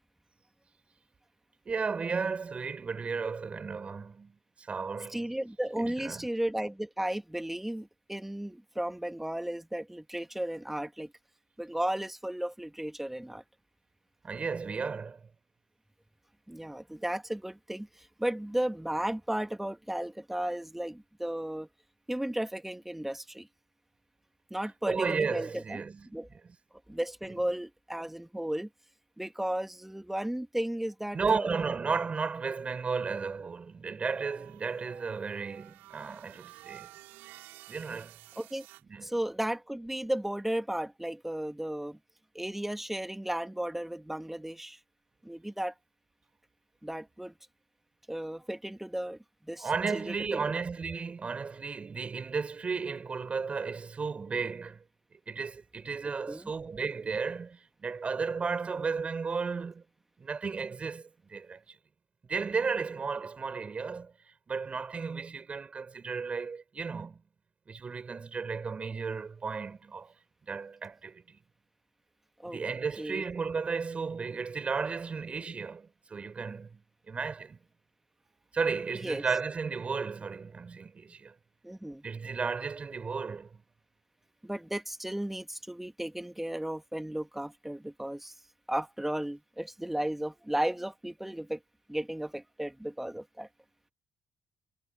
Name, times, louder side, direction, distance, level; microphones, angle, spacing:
voice 1, 1.7-4.4 4.7-5.3 5.8-6.3 14.2-15.2 24.8-26.1 31.1-36.9 37.7-38.1 38.9-39.2 49.6-54.8 55.3-59.8 60.2-61.8 62.3-64.1 64.5-67.2 67.7-70.1 70.5-71.4 72.5-76.8 77.1-77.6 78.5-81.3 82.0-83.6, right 5 dB, 40° right, 5.8 m, -34 dB
voice 2, 5.1-11.1 11.6-13.4 16.5-21.7 22.1-23.5 24.5-25.8 26.1-26.3 26.9-28.7 29.2-31.5 38.4-38.7 39.0-42.0 42.3-44.8 45.2-45.7 46.8-47.3 48.1-49.2 49.4-50.6 56.3-56.5 72.4-72.6 73.0-73.3 79.0-79.2 81.6-82.0 84.4-88.3 88.7-91.6 91.9-93.5, right 1 dB, 5° right, 2.4 m, -34 dB
sound 1, 34.1-38.8, right 18 dB, 75° right, 7.6 m, -52 dB
hypercardioid pair, 45°, 3 cm